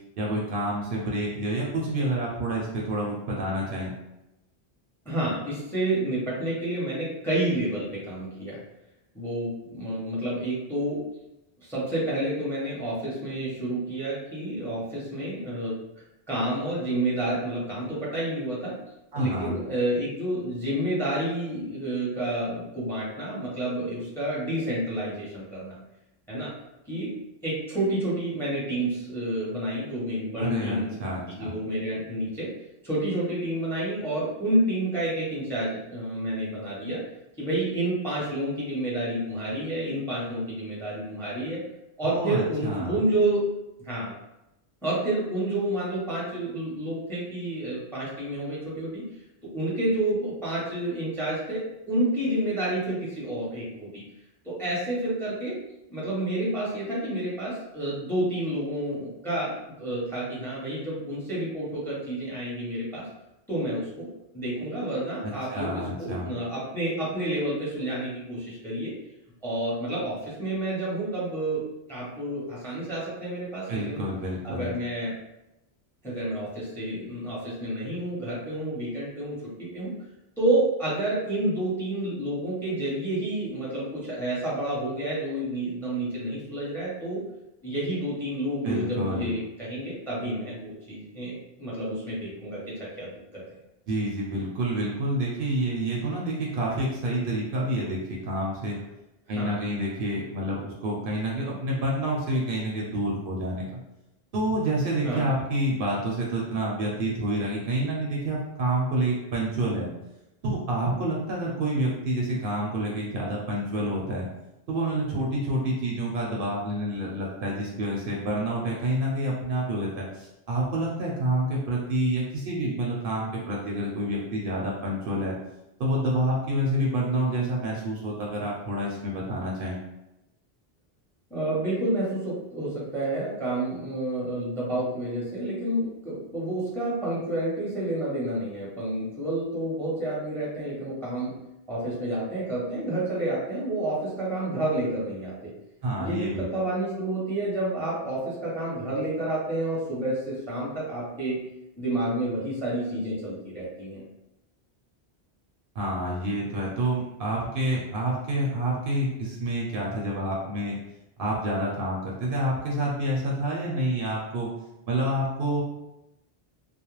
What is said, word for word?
या कोई काम से ब्रेक लिया या कुछ भी अगर आप थोड़ा इस पे थोड़ा बहुत बताना चाहें? हाँ, इससे निपटने के लिए मैंने कई लेवल पे काम किया। वो म मतलब एक तो सबसे पहले तो मैंने ऑफ़िस में शुरू किया कि ऑफ़िस में अ, काम और ज़िम्मेदार मतलब काम तो बँटा ही हुआ था, हाँ, लेकिन हाँ। अ, एक जो ज़िम्मेदारी अ, का को बाँटना मतलब उसका डिसेंट्रलाइज़ेशन करना, है ना? कि एक छोटी-छोटी मैंने टीम्स अ, बनाई जो मेरी बड़ी अरे! टीम अच्छा, थी अच्छा। वो मेरे नीचे छोटी-छोटी टीम बनाई और उन टीम का एक-एक इंचार्ज अ, मैंने बना दिया कि भई इन पाँच लोगों की ज़िम्मेदारी तुम्हारी है, इन पाँच लोगों की ज़िम्मेदारी तुम्हारी है और ओह! फिर उन अच्छा। उन जो हाँ, और फिर उन जो मान लो पाँच ल लोग थे कि अ, पाँच टीमें हो गई छोटी-छोटी, तो उनके जो प पाँच इंचार्ज थे, उनकी ज़िम्मेदारी फिर किसी और एक को दी। तो ऐसे फिर करके मतलब मेरे पास ये था कि मेरे पास अ, दो तीन लोगों का अ, था कि हाँ भई जब उनसे रिपोर्ट होकर चीज़ें आएँगी मेरे पास, तो मैं उसको देखूँगा वरना आप अच्छा, लोग इसको अच्छा। अ, अपने अपने लेवल पे सुलझाने की कोशिश करिए। और मतलब ऑफ़िस में मैं जब हूँ तब अ, आप आसानी से आ सकते हैं मेरे पास, लेकिन बिल्कुल, बिल्कुल। अगर मैं अगर मैं ऑफ़िस से उम, ऑफ़िस में नहीं हूँ, घर पे हूँ, वीकेंड पे हूँ, छुट्टी पे हूँ, तो अगर इन दो तीन लोगों के ज़रिए ही मतलब कुछ ऐसा बड़ा हो गया है जो नी एकदम नीचे नहीं सुलझ रहा है, तो यही दो तीन लोग जब बिल्कुल। मुझे कहेंगे तभी मैं वो चीज़ें मतलब उसमें देखूँगा कि अच्छा क्या दिक्कत है। जी, जी। बिल्कुल, बिल्कुल। देखिए ये ये तो ना देखिए काफ़ी एक सही तरीका भी है देखिए काम से कहीं न हाँ। कहीं देखिए मतलब उसको कहीं न कहीं अपने बर्नआउट से भी कहीं न कहीं दूर हो जाने का। तो जैसे देखिए हाँ। आपकी बातों से तो इतना व्यतीत हो ही रहा है कि कहीं न कहीं देखिए आप काम को लेके पंक्चुअल हैं। तो आपको लगता है अगर कोई व्यक्ति जैसे काम को लेके ज़्यादा पंक्चुअल होता है, तो वो मतलब छोटी-छोटी चीज़ों का दबाव लेने ल लगता है जिसकी वज़ह से बर्नआउट है कहीं न कहीं अपने आप ही हो जाता है। आपको लगता है काम के प्रति या किसी भी मतलब काम के प्रति अगर कोई व्यक्ति ज़्यादा पंक्चुअल है, तो वो दबाव की वज़ह से भी बर्नआउट जैसा महसूस होता है? अगर आप थोड़ा इसमें बताना चाहें। अ, बिल्कुल महसूस हो हो सकता है काम अ, दबाव की वजह से, लेकिन क वो उसका पंक्चुअलिटी से लेना-देना नहीं है। पंक्चुअल तो बहुत से आदमी रहते हैं, लेकिन वो काम ऑफ़िस में जाते हैं, करते हैं, घर चले आते हैं, वो ऑफ़िस का काम घर लेकर नहीं आते। हाँ, ये ये भी दिक्कत है। तब आनी शुरू होती है जब आप ऑफ़िस का काम घर लेकर आते हैं और सुबह से शाम तक आपके दिमाग में वही सारी चीज़ें चलती रहती हैं। हाँ, ये तो है। तो आपके आपके आपके इसमें क्या था जब आप में आप ज़्यादा काम करते थे, आपके साथ भी ऐसा था या नहीं? आपको मतलब आपको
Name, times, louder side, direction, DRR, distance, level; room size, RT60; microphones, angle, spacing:
voice 1, 0.2-3.9 19.1-19.5 30.4-31.5 42.0-43.0 65.2-66.3 73.7-74.7 88.6-89.3 93.9-98.8 99.3-103.8 104.3-109.9 110.4-114.3 114.7-125.4 125.8-129.8 145.8-146.4 155.8-160.8 161.2-164.5 164.9-165.6, right 1 dB, 65° right, -3 dB, 0.7 m, -28 dB
voice 2, 5.0-8.6 9.1-11.0 11.6-15.8 16.3-18.7 19.1-25.8 26.3-26.5 26.9-27.1 27.4-32.5 32.8-37.0 37.4-41.6 42.0-43.5 43.8-44.1 44.8-49.0 49.5-54.0 54.4-55.5 55.9-59.5 59.8-63.1 63.5-64.1 64.3-68.9 69.4-71.6 71.9-74.0 74.4-75.1 76.0-79.9 80.4-87.2 87.6-93.4 99.3-99.6 105.0-105.2 131.3-141.3 141.7-145.5 146.0-151.4 151.8-154.0, right 1 dB, 5° left, -7 dB, 0.7 m, -29 dB
2.4 x 2.0 x 3.0 m, 0.91 s
omnidirectional pair, 1.0 m